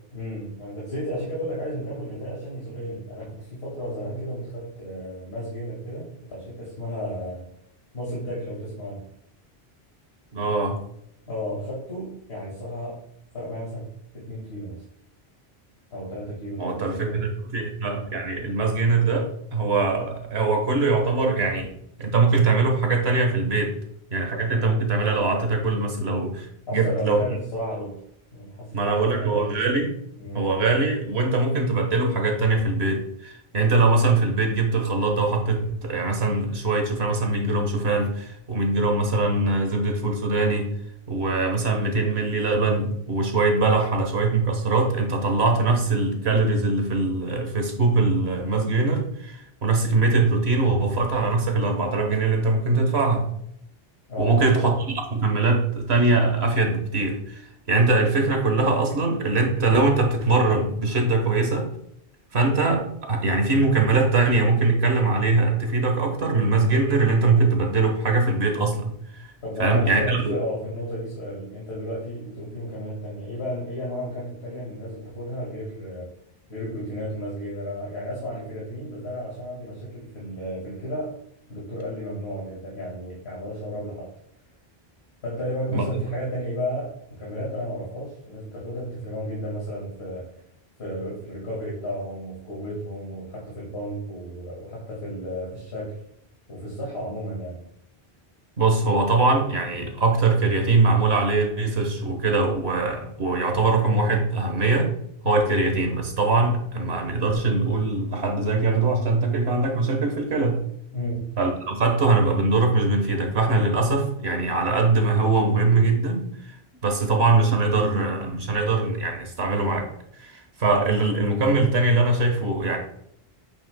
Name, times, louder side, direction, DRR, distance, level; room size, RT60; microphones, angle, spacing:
voice 1, 0.1-7.5 7.9-9.0 11.3-13.0 13.3-14.8 15.9-17.3 26.7-28.0 28.3-29.5 30.2-30.6 54.1-54.7 69.4-76.1 76.5-81.1 81.5-84.1 85.2-90.4 90.8-96.0 96.5-97.6 110.9-111.4, equal, 80° left, -6 dB, 2.2 m, -33 dB
voice 2, 10.3-10.8 16.6-23.7 24.1-27.2 28.7-29.9 30.3-40.7 41.1-53.3 54.2-57.4 57.7-61.7 62.3-68.9 69.6-70.3 85.7-85.8 98.6-104.9 105.2-110.6 111.4-116.5 116.8-119.9 120.2-122.8, right 3 dB, 80° right, 3 dB, 1.5 m, -22 dB
8.2 x 6.3 x 2.2 m, 0.72 s
omnidirectional pair, 1.1 m